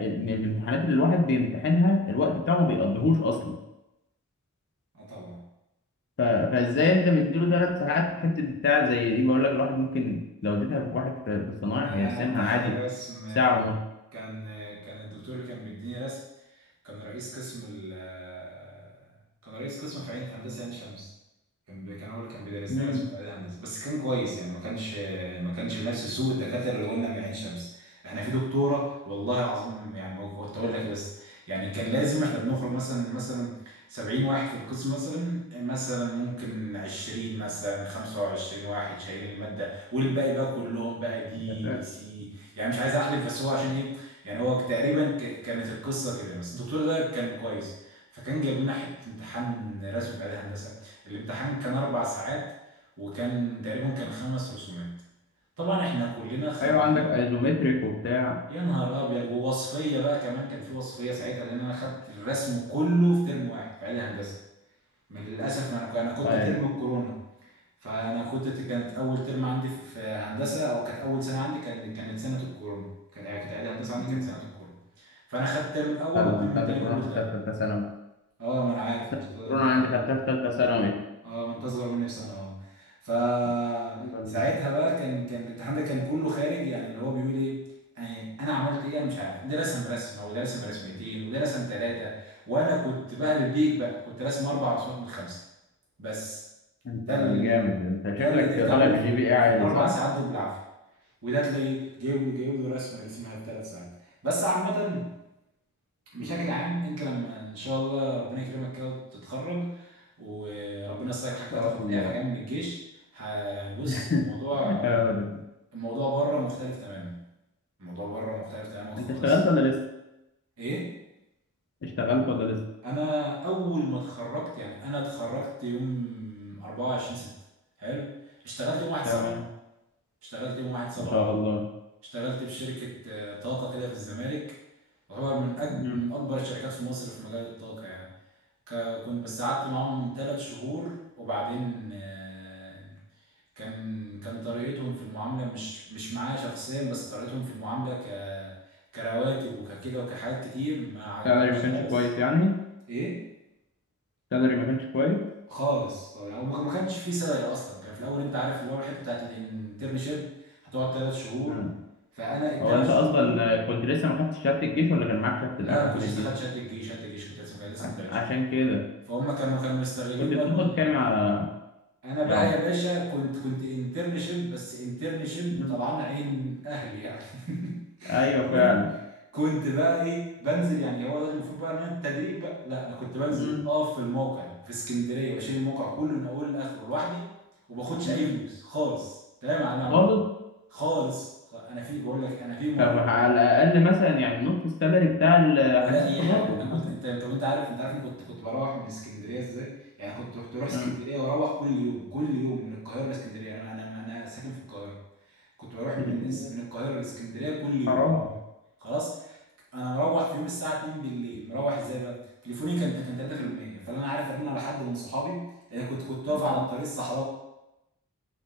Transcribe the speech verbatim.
من الامتحانات اللي الواحد بيمتحنها الوقت بتاعه ما بيقضيهوش اصلا. اه طبعا. ف- فازاي انت مديله ثلاث ساعات حته بتاع زي دي؟ بقول لك الواحد ممكن لو اديتها لواحد في في الصنايع انا هيرسمها امتحان عادي الرسم ساعه ونص. كان كان الدكتور اللي كان بيديني رسم كان رئيس قسم ال كان رئيس قسم في عين هندسة عين شمس. كان بي- كان هو اللي كان بيدرس لنا رسم في امم. اعدادي هندسة، بس كان كويس يعني، ما كانش ما كانش بنفس سوء الدكاترة اللي قلنا من عين شمس. احنا في دكتورة والله العظيم يعني ما كنت اقول لك إيه بس، يعني كان لازم احنا بنخرج مثلا مثلا سبعين واحد في القسم، مثلا مثلا ممكن عشرين مثلا خمسة وعشرين واحد شايلين المادة، والباقي بقى كلهم بقى دي بي سي. يعني مش عايز احلف بس هو عشان ايه، يعني هو تقريبا ك- كانت القصه كده، بس الدكتور ده كان كويس. فكان جايب لنا حته امتحان رسم في اعدادي هندسه. الامتحان كان اربع ساعات، وكان تقريبا كان خمس رسومات. طبعا احنا كلنا ايوه عندك خارجين. ايزومتريك وبتاع. يا نهار ابيض، ووصفيه بقى كمان، كان في وصفيه ساعتها لان انا خدت الرسم كله في ترم واحد في اعدادي هندسه. من للاسف ما انا انا كنت ترم ايوه. الكورونا. فانا كنت كانت اول ترم عندي في في هندسه، او كانت اول سنه عندي كان كانت سنه الكورونا. كانت كانت اعدادي هندسه عندي كانت مم. سنه الكورونا. فانا خدت الترم الاول انا والترم خدت الثاني كله الكورونا خدتها في اتلغى. ثالثه ثانوي. اه ما انا عارف انت الكورونا انت عندي خدتها في ثالثه ثانوي. اه ما انت اصغر مني بسنه اه. ف ساعتها بقى كان كان الامتحان ده كان كله خارج، يعني اللي هو بيقول ايه، يعني انا عملت ايه انا مش عارف، ده رسم رسمه وده رسم رسمتين وده رسم ثلاثه، وانا كنت بهبل بيك بقى، كنت راسم اربع رسومات من خمسه بس. انت ده ال... جامد، انت ده اللي شكلك طالع بجي بي يتعوض اي في عالي الاربع صح؟ ساعات دول بالعافيه. وده تلاقيه جايب له جايب له رسمه يرسمها في ثلاث ساعات. بس عامه بشكل عام انت لما ان شاء الله ربنا يكرمك كده وتتخرج، وربنا يسرك كده شاء تاخد اعفاء الله. جامد من الجيش، ه- يعني بص الموضوع أبدا. الموضوع بره مختلف تماما. الموضوع بره مختلف تماما انت اشتغلت خالص. ولا لسه؟ ايه. اشتغلت ولا لسه؟ انا اول ما اتخرجت، يعني انا اتخرجت يوم اربعة وعشرين ستة. حلو. اشتغلت يوم واحد سبعة. تمام. اشتغلت يوم واحد ما سبعة. شاء الله. اشتغلت في شركة آه، طاقة كده في الزمالك. تعتبر من أج... مم. من أكبر الشركات في مصر في مجال الطاقة يعني. ك... كنت بس قعدت معاهم ثلاث شهور، وبعدين آه، كان كان طريقتهم في المعاملة مش مش معايا شخصيا، بس طريقتهم في المعاملة ك كرواتب وككده وكحاجات كتير ما سالري ما عجبتنيش كانش خالص. كويس يعني؟ ايه. سالري ما كانش كويس؟ خالص خالص يعني، وما ما كانش في سالري اصلا. كان في الاول انت عارف اللي هو الحته بتاعت الانترنشيب، هتقعد ثلاث شهور. مم. فانا هو الثلاث انت شهور اصلا كنت لسه ما خدتش شهاده الجيش ولا كان معاك شهاده لا ما الاعفاء من كنتش لسه خدت الجيش؟ شهاده الجيش. شهاده الجيش كنت لسه لسه ما خدتش. عشان كده. فهم كانوا كانوا مستغلين كنت بقى بتاخد كام الموضوع. على انا بقى يا العمر؟ باشا كنت كنت انترنشيب، بس انترنشيب مم. طبعا عين اهلي يعني. ايوه كنت فعلا. كنت بقى ايه بنزل، يعني هو ده المفروض بقى ان انا التدريب بقى، لا انا كنت بنزل مم. اقف في الموقع في اسكندريه واشيل الموقع كله من اوله لاخره لوحدي، وباخدش اي مم. فلوس خالص. تمام انا خالص. خالص. انا في بقول لك انا في طب مره على الاقل مثلا يعني نص السالري بتاع ولا حديث اي حاجه. انا التخرج كنت مثلا. انت طب انت عارف انت عارف انا كنت كنت بروح من اسكندريه ازاي؟ يعني كنت كنت بروح مم. اسكندريه واروح كل يوم كل يوم من القاهره لاسكندريه. انا انا انا ساكن في القاهره. كنت بروح من اس- من القاهره لاسكندريه كل يوم. حرام. خلاص. انا مروح في يوم الساعه اتنين بالليل. مروح ازاي بقى؟ تليفوني كان كان ثلاثة في المية. فانا عارف ارن على حد من صحابي، لان كنت كنت واقف على طريق الصحراء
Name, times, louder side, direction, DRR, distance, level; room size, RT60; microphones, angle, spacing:
voice 1, 0.0-3.6 6.2-12.8 13.4-13.8 22.7-23.1 41.5-41.8 56.6-58.4 66.2-66.6 74.0-74.3 76.1-77.9 79.5-81.0 84.0-84.4 96.8-99.9 106.2-106.5 111.5-112.1 113.8-114.3 114.6-115.4 119.0-119.8 121.8-122.6 129.0-129.4 131.0-131.7 135.8-136.0 151.2-152.6 154.3-155.2 161.5-161.7 162.6-166.3 167.8-168.9 170.2-171.5 172.3-172.5 175.6-175.8 178.1-178.9 183.3-183.6 188.0-188.3 189.9-190.3 192.8-197.0 200.7-200.9 206.0-206.5 207.9-208.2 213.3-213.5 216.3-216.5, left 3 dB, 50° left, 4 dB, 0.4 m, -25 dB
voice 2, 4.9-5.4 11.8-13.5 14.1-16.2 16.8-19.0 19.4-21.1 21.7-52.5 53.0-55.0 55.6-57.1 58.5-64.3 65.1-67.2 67.8-77.3 78.4-80.1 81.2-87.6 87.9-95.4 96.0-96.4 97.0-97.7 98.1-100.6 101.2-103.9 104.2-105.2 106.1-112.8 113.1-115.0 115.7-117.2 117.8-119.3 120.6-121.0 122.8-127.3 127.8-128.2 128.4-129.4 130.3-131.3 132.1-134.5 135.1-138.1 138.7-143.0 143.6-148.6 148.9-151.4 151.7-152.0 152.9-153.2 155.5-161.7 162.1-163.6 165.6-168.2 169.1-170.8 172.0-178.8 179.3-187.3 187.7-190.1 190.7-193.1 195.8-205.0 205.6-208.2 208.8-209.4 209.7-217.2, right 1 dB, 90° right, -5 dB, 1.1 m, -31 dB
3.6 x 3.6 x 2.5 m, 0.92 s
head